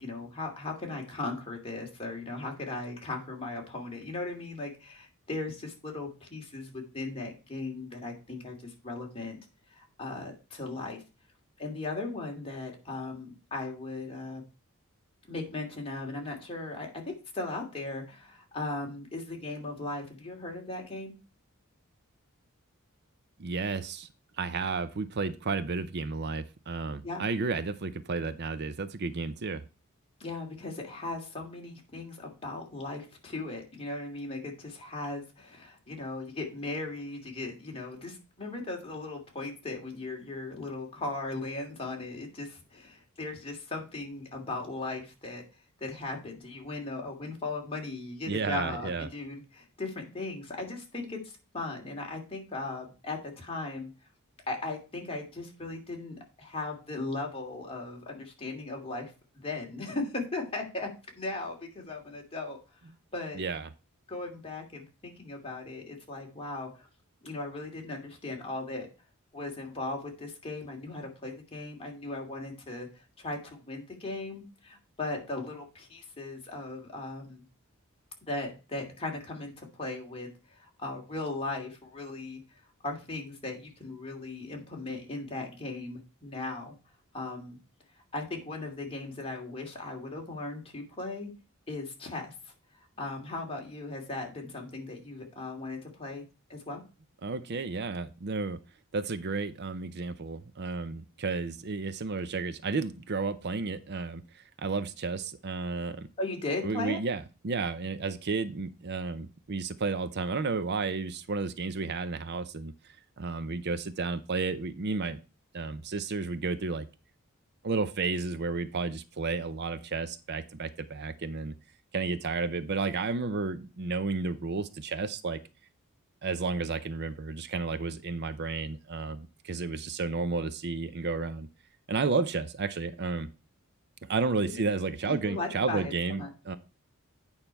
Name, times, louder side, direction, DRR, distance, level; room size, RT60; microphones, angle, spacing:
voice 1, 0.0-9.4 9.7-11.0 11.6-14.4 15.3-21.2 27.0-27.2 30.2-45.4 45.8-53.9 54.5-60.9 61.2-62.6 63.1-63.4 64.1-66.9 67.2-68.9 69.3-77.4 78.3-86.8 87.1-87.6 88.1-91.3 91.7-96.2 96.5-96.8 106.2-107.0 134.4-134.6 135.1-136.3, left 2 dB, 25° left, 0 dB, 2.6 m, -38 dB
voice 2, 23.4-24.1 24.4-29.6 48.3-49.1 63.3-63.7 97.2-98.6 98.9-106.1 106.6-115.2 115.5-116.9 117.6-121.5 121.9-125.4 126.2-131.5 131.9-133.3 134.1-136.6, right 4 dB, 50° right, 13 dB, 0.6 m, -32 dB
8.9 x 5.7 x 4.6 m, 0.32 s
head